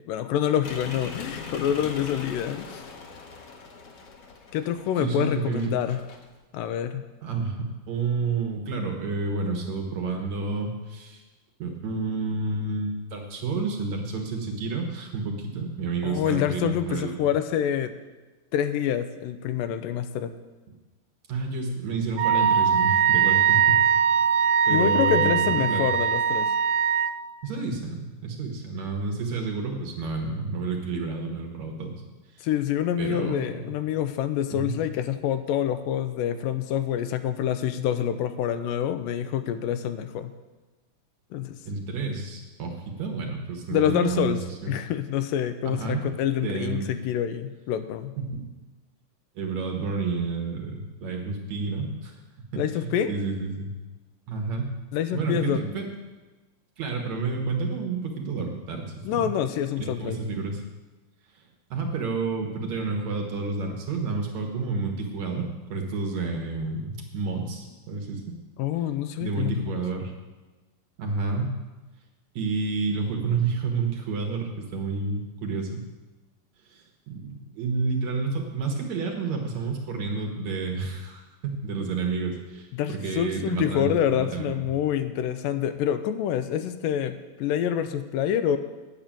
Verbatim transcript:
Bueno, cronológico, no. Por orden de salida. ¿Qué otro juego me Sí, sí, puedes eh, recomendar? A ver. ah, un, claro, eh, bueno, he estado probando mm, Dark Souls, el Dark Souls, el Sekiro, un poquito. Mi amigo Oh, el está Dark Souls lo muriendo por empecé a el... jugar hace tres días, el primero, el remaster. Ah, yo, me hicieron jugar el tres a mí, de golpe. Igual creo que el tres es el Pero, claro, mejor de los tres. eso dicen, eso dicen. No, no estoy seguro, pues no, no, no me lo he equilibrado, no lo he probado todos. Sí, sí, un amigo de, Pero, un amigo fan de Souls-like que se ha jugado todos los juegos de From Software y se ha comprado la Switch dos solo por jugar el nuevo, me dijo que el tres es el mejor. Entonces, el tres ojito, bueno, pues de los tendré que Dark darle una Souls, sesión. no sé cómo será con Ajá, Elden Ring, de, Sekiro y Bloodborne. de Bloodborne y el Life of Pi, ¿no? ¿Lies of Sí, P? sí, sí, sí. Ajá. Lies of P Bueno, es que, te- lo... pe- claro, pero me di cuenta como un poquito Dark Dark Souls, No, ¿no? no, sí, es un Tiene como Souls-like. esas vibras. Ajá, pero, pero todavía no he jugado todos los Dark Souls, nada más juego como multijugador, con estos eh, mods, por así decirlo, Oh, no sabía de que tenía mods. multijugador. Ajá. Y lo juego con un amigo multijugador, está muy curioso. Y literal, nosotros- más que pelear, nos la pasamos corriendo de, de los enemigos, Dark Souls porque te multijugador de matan verdad suena literal. muy interesante. Pero, ¿cómo es? ¿Es este player versus player o...?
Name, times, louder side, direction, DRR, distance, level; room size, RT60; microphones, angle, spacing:
voice 1, 0.0-2.8 4.5-6.0 6.5-7.0 16.0-17.9 18.5-20.3 24.7-26.5 27.7-27.8 32.4-40.3 41.3-41.6 43.7-48.1 52.6-53.1 54.9-55.6 59.0-60.2 68.6-69.8 82.7-88.6, left 10 dB, 85° left, 10 dB, 2.3 m, -27 dB
sound 1, 0.6-6.3, left 4 dB, 60° left, 1.6 m, -40 dB
voice 2, 5.0-5.7 7.2-11.2 11.6-17.3 21.3-24.0 24.7-25.9 27.4-31.9 32.4-32.5 33.0-33.7 34.5-34.8 41.7-44.3 44.6-44.8 45.7-46.9 48.2-48.4 49.4-52.1 52.5-53.7 54.3-54.7 55.1-55.9 56.8-59.3 59.8-60.6 61.7-68.2 69.2-70.1 71.0-71.5 72.4-75.8 76.7-84.6, right 4 dB, 60° right, 2 dB, 2.4 m, -30 dB
Wind instrument woodwind instrument, 22.2-27.1, right 8 dB, 85° right, 1.7 m, -21 dB
9.3 x 6.7 x 8.9 m, 1.2 s
omnidirectional pair, 3.9 m